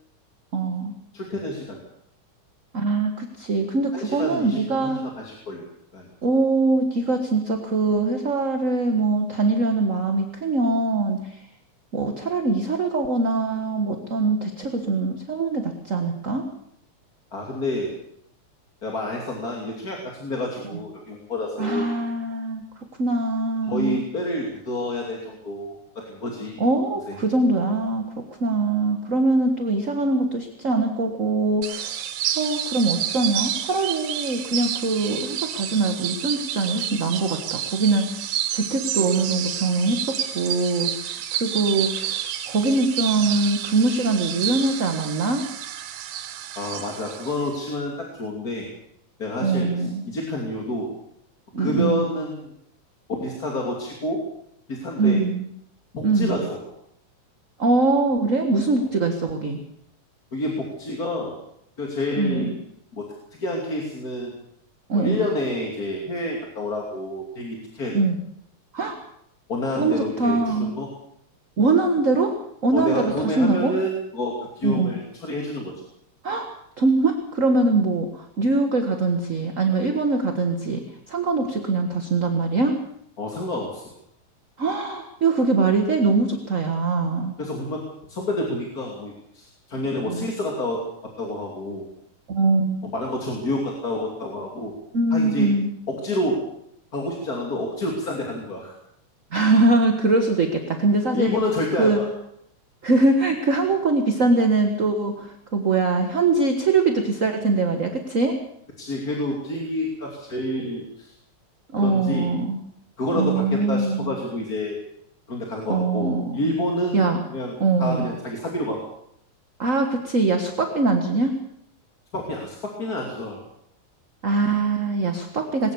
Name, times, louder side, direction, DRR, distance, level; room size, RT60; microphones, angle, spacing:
voice 1, 0.5-1.0 2.7-5.0 6.2-11.4 11.9-16.5 20.6-20.8 21.6-22.6 23.0-24.0 26.6-45.4 49.4-50.0 51.5-52.1 55.0-55.5 56.0-56.4 57.6-59.6 62.2-62.5 64.9-65.2 67.9-68.2 68.7-69.0 69.8-70.8 71.6-73.8 74.6-74.9 76.2-76.5 76.8-82.8 84.6-87.3 90.1-90.3 92.3-92.8 94.9-95.7 99.3-101.3 101.8-102.0 102.8-108.4 111.7-112.6 113.1-114.1 115.7-116.5 116.9-117.2 117.6-118.1 119.6-121.3 124.2-125.7, right 3 dB, 35° right, 5 dB, 1.3 m, -22 dB
voice 2, 1.1-1.8 3.9-5.6 5.9-6.1 17.3-17.9 18.8-21.9 23.6-26.6 27.1-27.2 46.5-48.7 49.2-50.9 51.6-52.5 53.1-54.2 54.7-55.2 55.9-56.6 60.3-61.4 61.8-62.5 62.9-64.3 64.9-68.0 69.5-70.9 72.7-75.7 83.2-83.9 87.4-90.8 91.2-91.9 92.8-94.7 95.1-95.5 95.9-96.4 96.9-98.7 101.1-102.1 108.8-111.1 111.7-112.3 113.0-114.8 115.3-117.0 117.3-118.8 122.1-123.4, left 1 dB, 30° left, 0 dB, 3.1 m, -28 dB
sound 1, 31.6-47.6, right 11 dB, 80° right, 2.5 m, -30 dB
20.5 x 19.0 x 7.0 m, 0.72 s
omnidirectional pair, 3.4 m